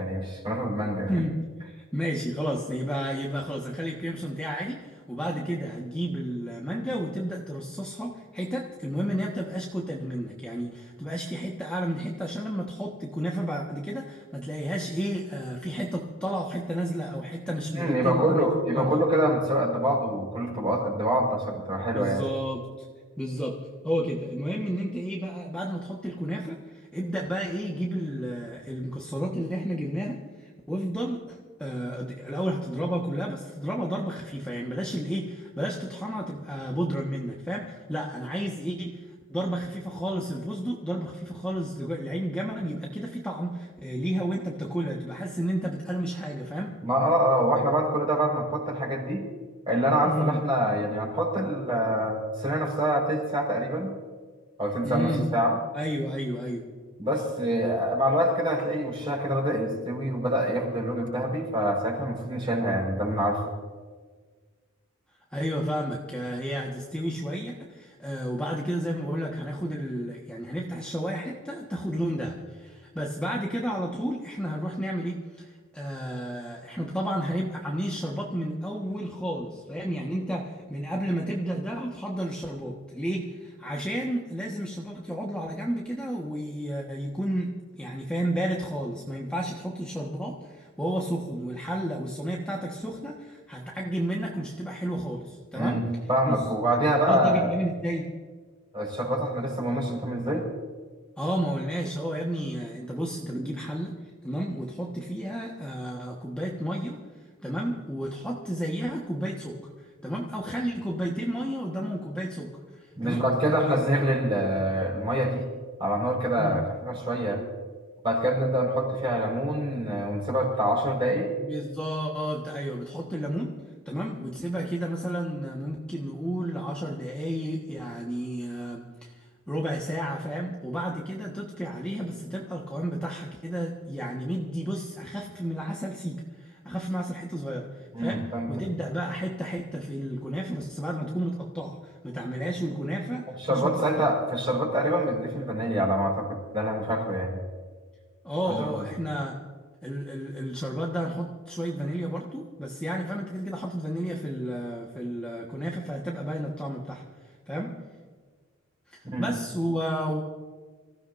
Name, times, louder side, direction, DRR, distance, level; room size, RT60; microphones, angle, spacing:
voice 1, 0.0-1.1 17.8-22.2 46.8-49.2 49.7-53.9 54.6-55.6 57.0-63.4 95.5-95.8 96.1-97.5 98.7-100.5 103.3-103.5 113.0-115.5 115.8-117.4 118.0-121.3 137.9-138.5 143.4-147.4 148.5-148.7 159.0-159.3, right 1 dB, 25° right, -1 dB, 5.1 m, -26 dB
voice 2, 1.1-1.4 1.7-18.5 18.7-19.0 21.9-22.9 23.2-23.6 23.8-39.0 39.3-46.8 50.0-50.4 54.8-55.3 55.7-56.6 65.3-95.8 96.2-96.4 96.9-98.1 101.2-103.9 104.2-107.0 107.4-109.6 110.0-113.2 113.6-113.8 116.4-116.6 121.5-123.5 123.8-129.1 129.5-137.7 138.0-144.0 148.2-149.3 149.8-157.0 157.5-157.8 158.9-160.2, equal, 5° left, -3 dB, 1.5 m, -32 dB
26.0 x 15.5 x 2.7 m, 1.5 s
head